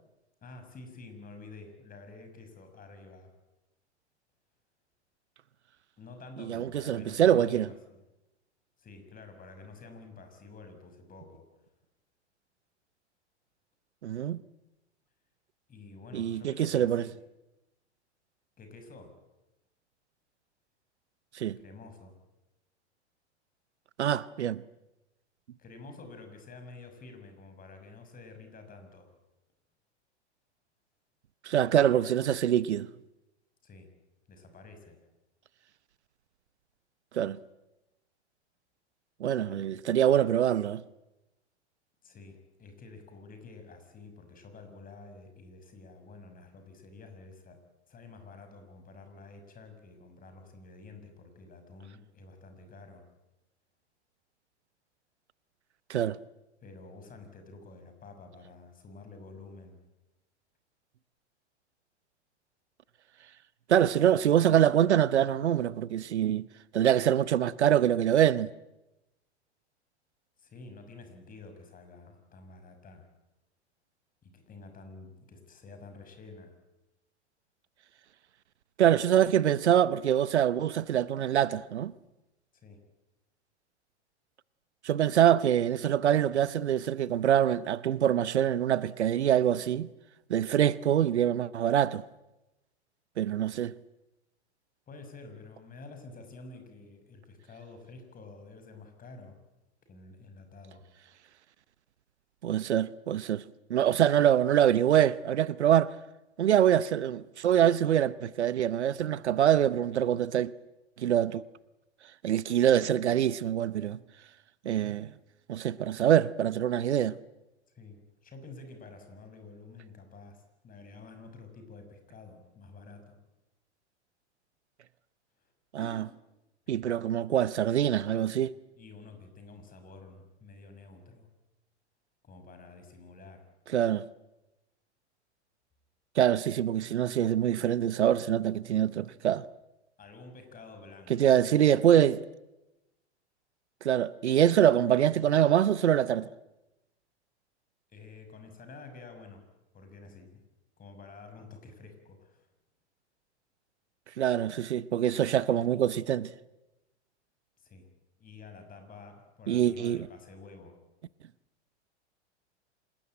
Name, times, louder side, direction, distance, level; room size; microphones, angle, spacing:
voice 1, 0.4-3.3 6.0-8.0 8.8-11.4 15.7-17.1 18.6-19.1 21.6-22.1 25.6-29.1 33.6-33.9 34.3-35.0 39.5-39.6 42.0-47.6 47.9-53.1 56.6-59.8 70.4-73.1 74.2-76.6 82.6-82.8 94.9-99.4 99.9-100.9 117.7-123.2 125.8-126.1 128.8-131.3 132.2-133.5 140.0-141.3 147.9-149.4 149.7-150.4 150.8-152.5 157.6-157.9 158.2-160.8, left 3 dB, 25° left, 6.3 m, -49 dB
voice 2, 6.5-7.7 14.0-14.4 16.1-17.0 21.3-21.6 24.0-24.6 31.4-32.9 37.1-37.4 39.2-40.8 55.9-56.2 63.7-66.5 66.7-68.5 78.8-81.9 84.8-89.9 90.3-92.0 93.2-93.7 102.4-103.4 103.7-105.9 106.4-110.5 111.0-111.4 112.2-114.0 114.6-115.1 115.5-117.2 125.7-126.0 126.7-128.5 133.7-134.0 136.2-139.5 141.1-142.2 143.8-146.3 154.2-156.3 159.5-160.1, right 10 dB, 75° right, 0.9 m, -25 dB
26.5 x 19.5 x 9.0 m
figure-of-eight pair, 95°, 34 cm